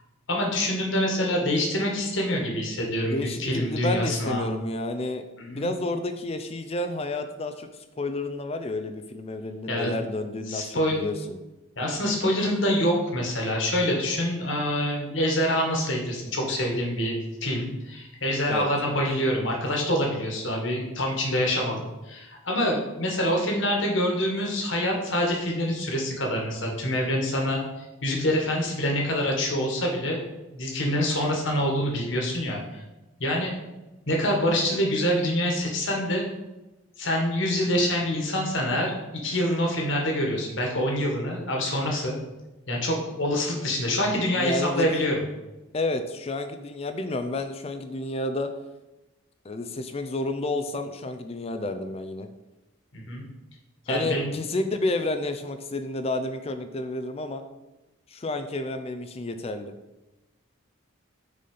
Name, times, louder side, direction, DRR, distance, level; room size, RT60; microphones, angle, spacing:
voice 1, 0.3-4.5 5.5-5.7 9.7-9.9 10.5-11.0 11.8-17.2 17.4-30.2 30.5-32.8 33.2-33.5 34.1-36.3 37.0-39.0 39.2-42.2 42.7-45.1 52.9-53.2 53.9-54.4, equal, 65° left, 0 dB, 1.7 m, -26 dB
voice 2, 3.1-11.4 18.5-18.7 44.3-45.1 45.7-48.5 49.4-52.3 53.9-57.4 58.1-59.7, left 2 dB, 30° left, 8 dB, 0.4 m, -30 dB
6.4 x 4.1 x 5.5 m, 1.0 s
head